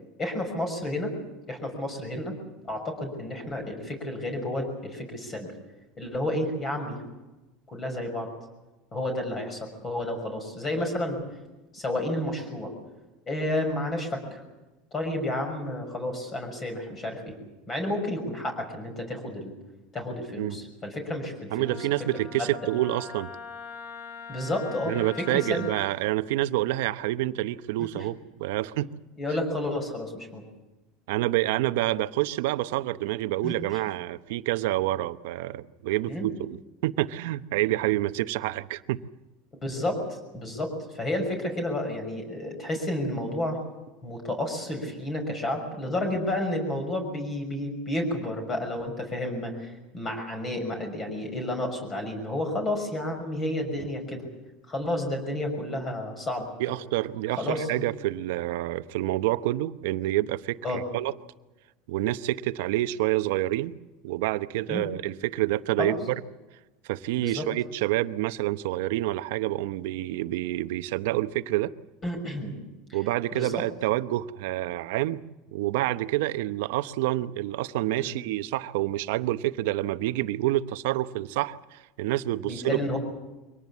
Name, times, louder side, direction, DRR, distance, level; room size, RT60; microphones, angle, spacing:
voice 1, 0.2-1.1 1.5-2.4 2.7-5.5 6.0-7.0 7.7-8.3 8.9-11.2 11.7-12.7 13.3-14.4 14.9-17.4 17.7-19.5 19.9-21.8 22.4-22.5 24.3-25.6 27.8-28.0 29.2-30.4 33.4-33.8 36.1-36.3 39.6-40.0 40.3-43.6 44.0-54.3 54.7-56.5 57.4-57.8 60.6-60.8 64.7-64.8 65.8-66.0 67.2-67.5 72.0-72.5 73.3-73.5 78.0-78.1 82.4-83.0, left 1 dB, 25° left, 4 dB, 6.1 m, -31 dB
voice 2, 21.5-23.3 24.9-28.9 31.1-39.0 56.6-61.1 61.9-63.7 64.0-66.2 66.9-71.7 72.9-75.2 75.5-82.8, right 16 dB, 75° right, 12 dB, 0.9 m, -28 dB
Wind instrument woodwind instrument, 21.6-25.9, left 6 dB, 65° left, 2.8 m, -42 dB
24.0 x 18.5 x 8.4 m, 1.1 s
supercardioid pair, 125°, 0 cm